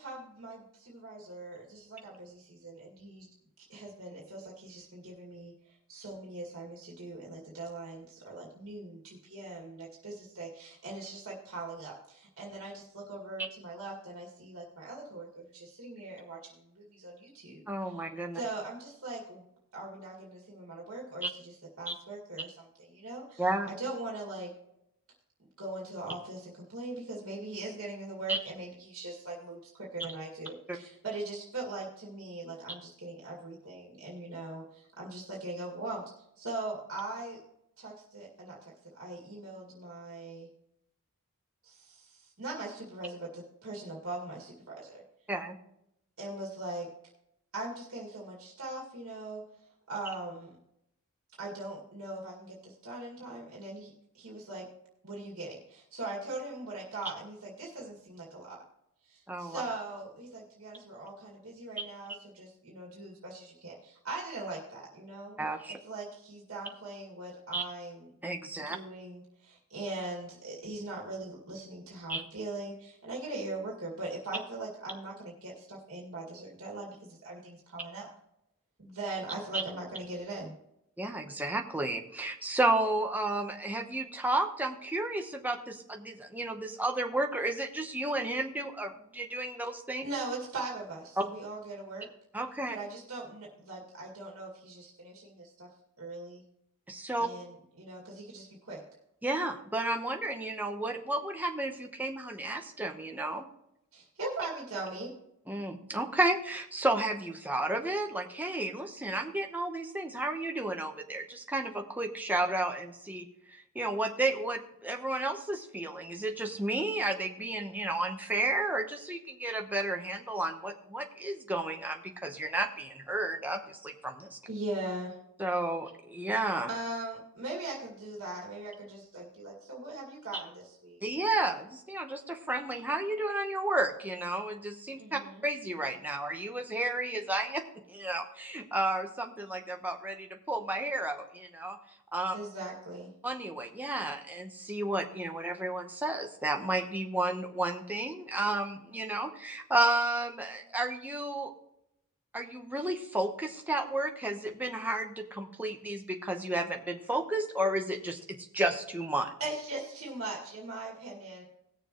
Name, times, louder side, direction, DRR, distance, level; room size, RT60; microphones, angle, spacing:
voice 1, 0.0-3.3 3.7-17.6 17.9-18.0 18.3-19.4 19.7-23.5 23.8-24.5 25.6-36.0 36.4-37.4 37.8-40.5 41.6-45.0 46.2-46.9 47.5-49.4 49.9-50.5 51.4-54.7 55.0-58.6 59.0-65.4 65.8-68.1 68.5-78.1 78.8-80.6 90.0-92.1 92.7-95.7 96.0-96.4 97.2-98.8 103.9-105.1 124.5-125.2 126.7-131.0 135.0-135.4 142.3-143.1 159.4-161.4, right 2 dB, 65° right, -3 dB, 2.1 m, -41 dB
voice 2, 17.7-18.4 21.2-21.3 21.9-22.0 23.4-23.7 28.3-28.4 30.0-30.1 45.3-45.6 59.3-59.6 65.4-65.8 67.5-67.6 68.2-68.8 72.1-72.2 79.5-79.6 81.0-90.0 92.3-92.8 96.9-97.3 99.2-103.5 105.5-124.4 125.4-126.7 130.3-130.4 131.0-137.6 137.9-141.8 142.1-142.3 143.2-151.5 152.3-159.3, right 2 dB, 10° right, 3 dB, 0.9 m, -32 dB
19.0 x 6.8 x 3.0 m, 0.80 s
head